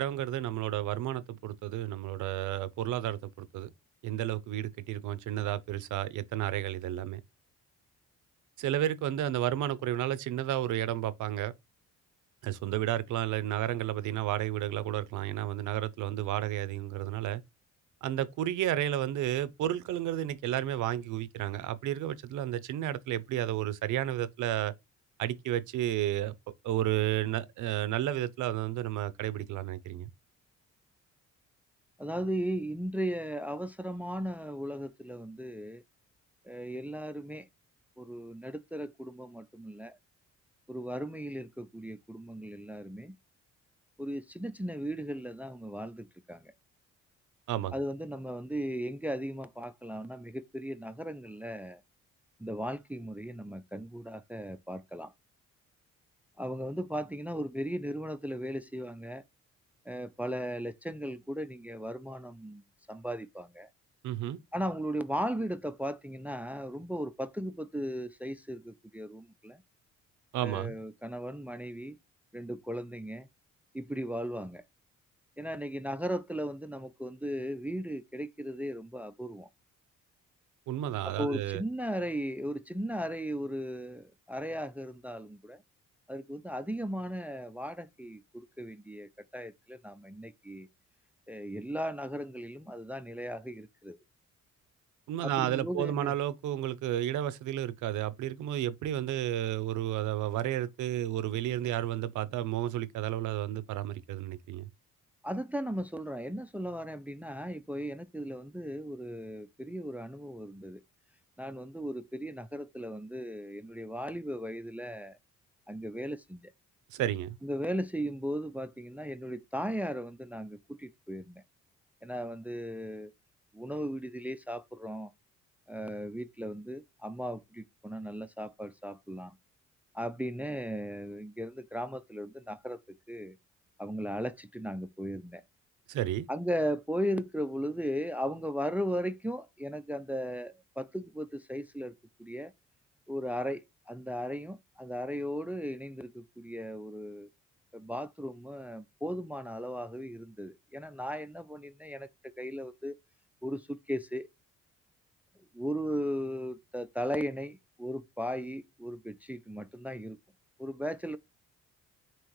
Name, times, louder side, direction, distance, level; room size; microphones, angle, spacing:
voice 1, 0.0-3.7 4.0-7.2 8.6-11.5 12.4-17.4 18.0-24.7 25.2-26.3 26.6-30.1 47.5-47.7 64.0-64.4 70.3-70.8 80.7-81.6 95.1-104.7 116.9-117.4 135.9-136.3, right 12 dB, 80° right, 0.6 m, -32 dB
voice 2, 32.0-35.8 36.4-37.5 38.0-40.0 40.7-43.2 44.0-46.5 47.7-51.8 52.4-55.1 56.4-59.2 59.9-63.7 64.5-69.6 70.4-72.0 72.3-73.3 73.7-74.6 75.4-79.5 81.0-85.6 86.1-90.7 91.3-94.0 95.2-96.1 105.2-110.8 111.4-115.2 115.7-116.5 117.4-121.4 122.0-123.1 123.5-125.1 125.7-129.4 129.9-132.8 133.1-133.4 133.8-135.4 136.3-141.9 142.2-142.5 143.1-147.3 147.7-152.1 152.4-153.0 153.4-154.3 155.5-160.2 160.6-161.2, equal, 5° right, 0.4 m, -37 dB
5.5 x 3.0 x 3.0 m
cardioid pair, 90°, 30 cm